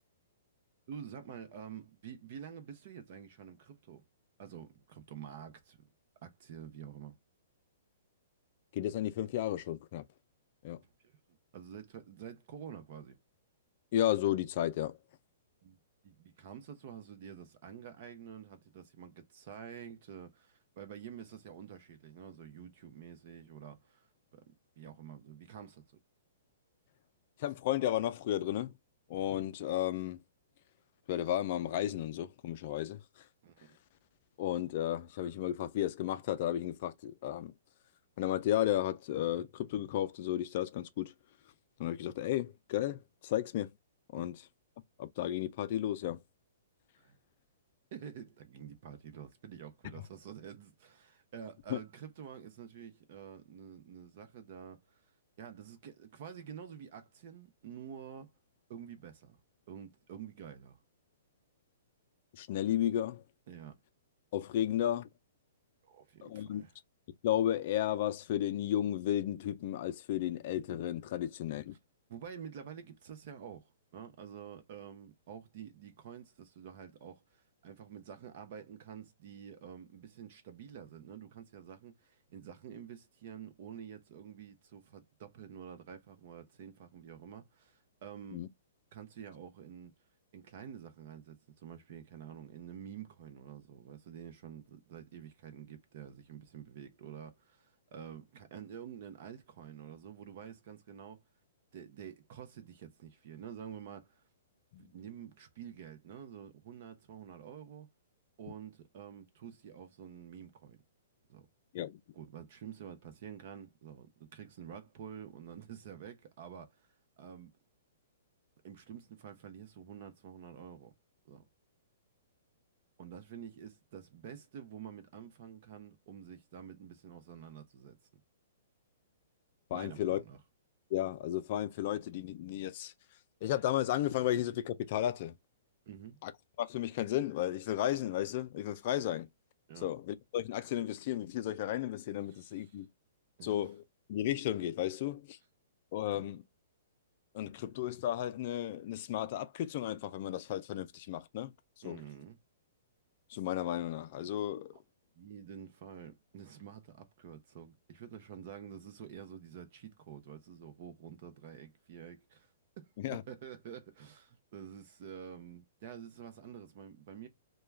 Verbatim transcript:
Du, sag mal, ähm, wie, wie lange bist du jetzt eigentlich schon im Krypto? Also Kryptomarkt, Aktie, wie auch immer. Geht jetzt an die fünf Jahre schon knapp. Ja. Also seit, seit Corona quasi. Ja, so die Zeit, ja. Wie, wie kam es dazu? Hast du dir das angeeignet? Hat dir das jemand gezeigt? Äh, Weil bei jedem ist das ja unterschiedlich, ne? So YouTube-mäßig oder äh, wie auch immer. Wie kam es dazu? Ich habe einen Freund, der war noch früher drin. Und ähm, ja, der war immer am Reisen und so, komischerweise. Mhm. Und äh, ich habe mich immer gefragt, wie er es gemacht hat. Da habe ich ihn gefragt. Ähm, und er meinte, ja, der hat äh, Krypto gekauft und so, die Stars ganz gut. Dann habe ich gesagt, ey, geil, zeig's mir. Und ab da ging die Party los, ja. Da ging die Party los. Finde ich auch cool, dass das so ist. Ja, äh, Kryptomarkt ist natürlich eine äh, ne ne Sache da. Ja, das ist ge quasi genauso wie Aktien, nur irgendwie besser und irgendwie geiler. Schnelllebiger, Ja, aufregender. auf jeden Fall. Und ich glaube eher was für den jungen, wilden Typen als für den älteren, traditionellen. Wobei mittlerweile gibt es das ja auch. Ne? Also ähm, auch die, die Coins, dass du da halt auch einfach mit Sachen arbeiten kannst, die ähm, ein bisschen stabiler sind. Ne? Du kannst ja Sachen in Sachen investieren, ohne jetzt irgendwie zu verdoppeln oder dreifachen oder zehnfachen, wie auch immer. Ähm, Mhm. Kannst du ja auch in, in kleine Sachen reinsetzen. Zum Beispiel, keine Ahnung, in eine Meme-Coin oder so. Weißt du, den es schon seit Ewigkeiten gibt, der sich ein bisschen bewegt. Oder äh, an irgendeinen Altcoin oder so, wo du weißt ganz genau, der, der kostet dich jetzt nicht viel, ne? Sagen wir mal, nimm Spielgeld, ne? So hundert, zweihundert Euro und ähm, tust die auf so einen Meme-Coin. So, Ja. gut, was Schlimmste, was passieren kann, so, du kriegst einen Rugpull und dann ist er weg, aber ähm, im schlimmsten Fall verlierst du hundert, zweihundert Euro. So. Und das finde ich ist das Beste, wo man mit anfangen kann, um sich damit ein bisschen auseinanderzusetzen. Vor allem Meiner für Meinung Leute, nach. ja, also vor allem für Leute, die, die jetzt. Ich habe damals angefangen, weil ich nicht so viel Kapital hatte. Mhm. Aktien macht für mich keinen Sinn, weil ich will reisen, weißt du? Ich will frei sein. Ja, So, will ich in solchen Aktien investieren? Wie viel soll ich da rein investieren, damit es irgendwie ja. so in die Richtung geht, weißt du? Ähm, und Krypto ist da halt eine, eine smarte Abkürzung einfach, wenn man das halt vernünftig macht, ne? So, Mhm. so meiner Meinung nach. Also, Jeden Fall. Eine smarte Abkürzung. Ich würde schon sagen, das ist so eher so dieser Cheatcode, weißt du, so hoch, runter, Dreieck, Viereck. ja. Das ist, ähm, ja, das ist was anderes. Bei, bei mir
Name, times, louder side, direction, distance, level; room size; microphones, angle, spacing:
voice 1, 0.9-4.0 4.4-5.8 6.2-7.1 11.0-13.2 15.6-15.8 16.0-24.1 24.3-24.4 24.8-25.8 33.4-33.8 44.1-44.3 47.0-47.2 47.9-55.0 55.4-58.3 58.7-59.4 59.7-60.8 63.5-63.8 65.8-66.7 72.1-88.4 88.9-89.9 90.3-101.2 101.7-104.2 104.8-107.9 108.4-110.8 111.3-111.5 112.1-116.9 117.2-117.5 118.6-120.9 121.2-121.4 123.0-128.0 129.7-130.4 135.9-136.2 139.7-139.9 142.3-142.7 143.4-143.5 146.1-146.2 151.8-152.4 155.1-162.5 162.8-167.3, right 8 dB, 50° right, 0.7 m, -48 dB
voice 2, 8.7-10.0 10.6-10.8 13.9-15.0 27.4-28.7 29.1-30.2 31.1-33.3 34.4-37.5 38.2-41.1 41.8-43.7 44.1-44.4 45.0-46.2 51.7-51.8 62.3-63.2 64.3-65.1 66.2-66.6 67.2-71.7 88.3-88.5 104.7-104.9 111.7-112.0 129.7-130.2 130.9-132.9 133.4-135.3 136.2-136.3 136.6-139.3 139.8-142.9 143.4-143.8 144.1-145.4 145.9-146.4 147.3-151.5 151.8-152.0 153.3-154.7 163.0-163.2, left 12 dB, 45° left, 0.3 m, -33 dB
2.2 x 2.2 x 3.1 m
hypercardioid pair, 155°, 0 cm